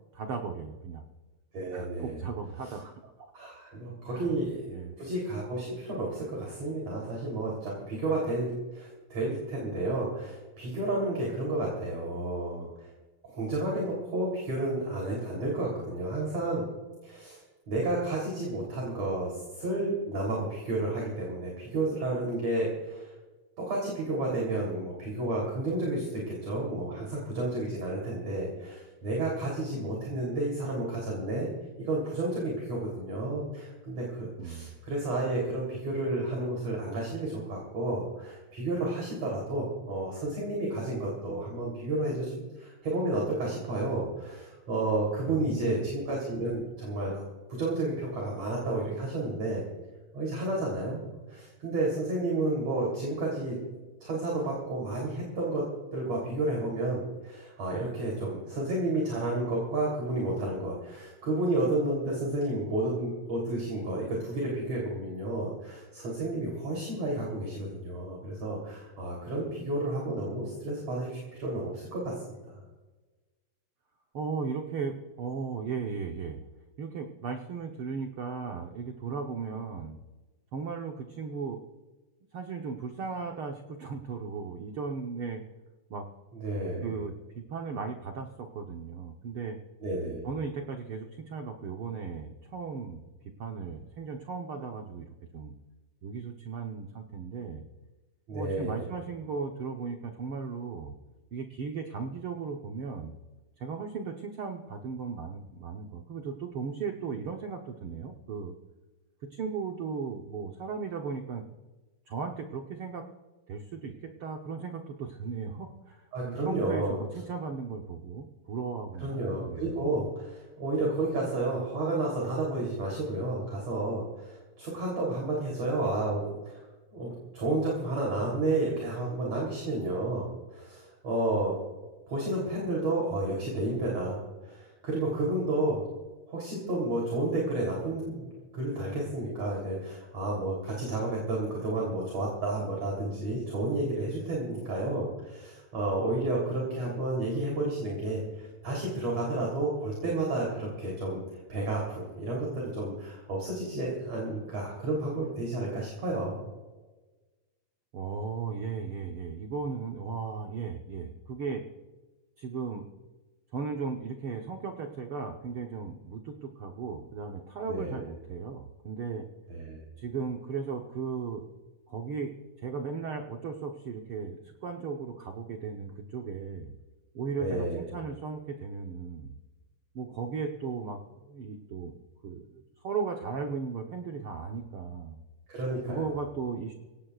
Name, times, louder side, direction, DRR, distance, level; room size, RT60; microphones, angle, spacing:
voice 1, 0.1-1.0 1.7-3.3 4.1-4.3 4.7-4.9 34.4-34.7 45.3-45.9 74.1-76.4 76.8-80.0 80.5-81.6 82.3-85.4 85.9-86.1 86.8-89.6 90.2-95.1 95.3-95.5 96.0-97.6 98.3-100.9 101.3-103.1 103.6-108.5 109.3-111.5 112.1-113.1 113.5-119.7 157.9-161.6 162.4-162.8 163.5-169.3 170.0-171.4 171.9-176.7 177.1-179.3 179.9-181.9 182.2-185.2 185.9-186.7, right 5 dB, 90° right, 3 dB, 1.2 m, -36 dB
voice 2, 1.5-2.2 3.3-12.7 13.3-16.6 17.0-23.1 23.6-31.5 31.8-47.2 47.5-49.6 50.1-53.6 54.0-55.6 55.9-72.1 72.5-72.6 86.3-86.9 89.8-90.3 98.3-98.9 116.1-117.0 119.0-126.6 126.9-131.5 132.1-134.2 134.4-135.8 136.3-138.3 138.5-151.2 151.5-156.4 167.7-168.0 169.5-169.8 177.4-177.8 185.5-186.0, right 2 dB, 50° right, -3 dB, 4.4 m, -31 dB
23.0 x 18.0 x 2.4 m, 1.2 s
omnidirectional pair, 3.9 m